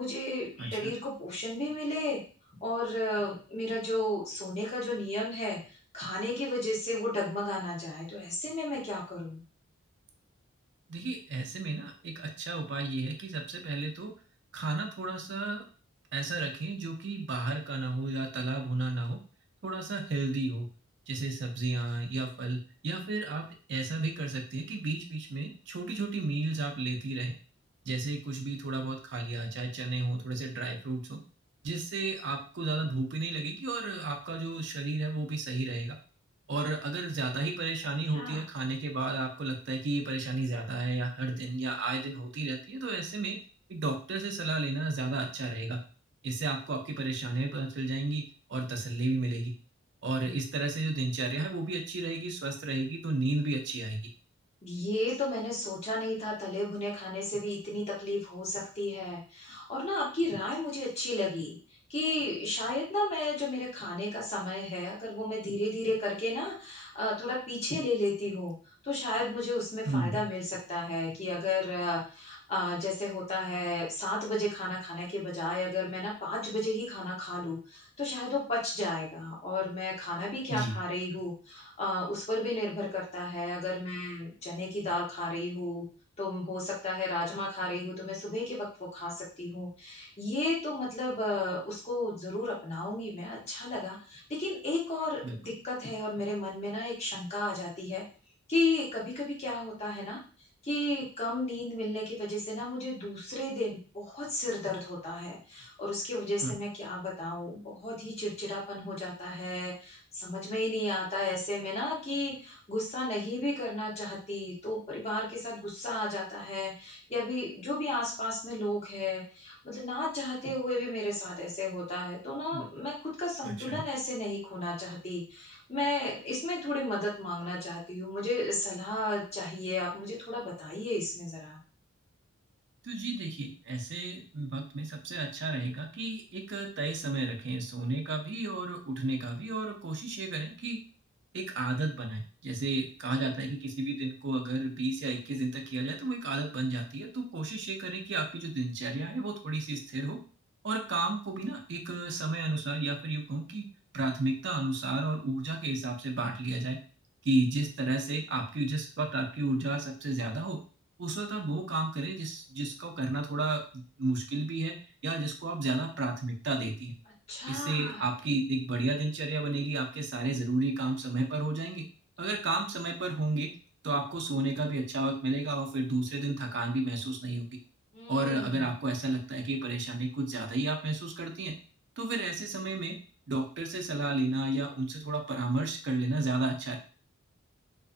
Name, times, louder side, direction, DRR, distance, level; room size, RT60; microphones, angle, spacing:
voice 1, 0.0-2.2 2.6-5.6 5.9-9.4 38.1-38.4 50.2-50.4 54.6-61.5 61.9-68.5 68.8-85.8 86.2-98.0 98.5-100.2 100.6-131.6 167.3-168.0 177.9-178.6, left 2 dB, 30° left, -3 dB, 0.8 m, -33 dB
voice 2, 0.6-0.9 10.9-14.1 14.5-15.7 16.1-19.2 19.6-20.7 21.1-23.4 23.7-27.3 27.9-31.2 31.6-36.0 36.5-43.4 43.7-45.8 46.2-48.2 48.5-49.5 50.0-54.0 69.9-70.2 80.5-80.8 95.2-95.3 106.4-106.6 122.5-122.7 123.4-123.8 132.8-140.8 141.3-150.2 150.6-153.6 153.9-156.8 157.2-160.6 161.0-164.7 165.0-166.9 167.5-171.8 172.2-173.5 173.8-177.5 178.1-181.5 182.0-183.0 183.3-186.8, right 2 dB, 55° right, 4 dB, 0.5 m, -32 dB
2.5 x 2.4 x 2.4 m, 0.38 s
head